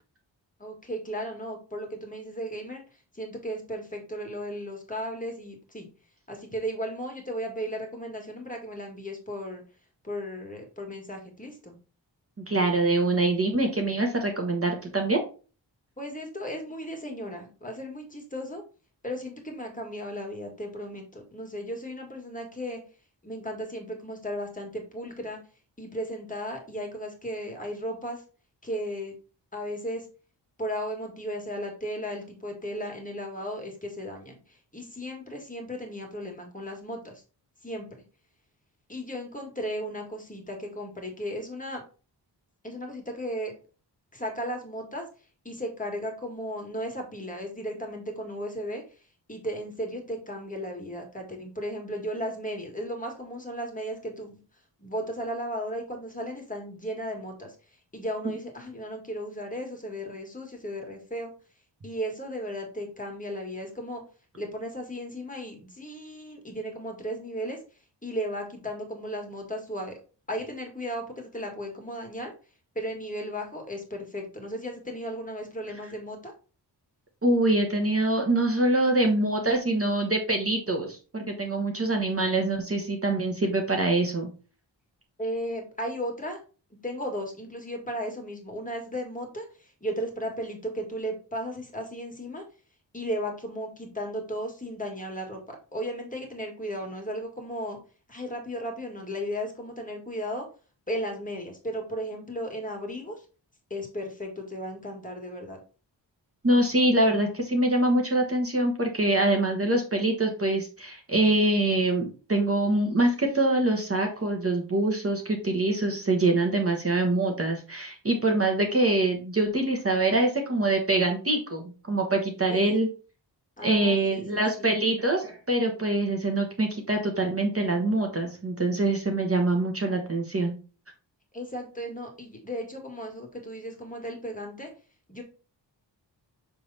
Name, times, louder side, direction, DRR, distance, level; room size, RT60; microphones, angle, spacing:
voice 1, 0.6-2.8 3.1-5.9 6.3-9.6 10.0-11.8 16.0-18.6 19.0-22.8 23.2-25.4 25.8-28.2 28.6-29.1 29.5-30.1 30.6-34.4 34.7-37.2 37.6-37.9 38.9-41.8 42.6-43.5 44.1-45.0 45.4-48.8 49.3-54.4 54.8-57.6 57.9-61.3 61.8-64.0 64.4-67.6 68.0-70.0 70.3-72.3 72.8-76.3 85.2-86.4 86.8-92.4 92.9-97.8 98.1-100.5 100.9-103.2 103.7-105.6 122.5-122.8 123.6-124.7 131.3-134.7 135.1-135.2, equal, 20° left, 2 dB, 1.9 m, -35 dB
voice 2, 12.5-15.2 77.2-84.3 106.4-122.9 123.6-130.5, right 2 dB, 30° right, 3 dB, 1.2 m, -24 dB
6.7 x 3.5 x 4.1 m, 0.35 s
wide cardioid pair, 105°, 43 cm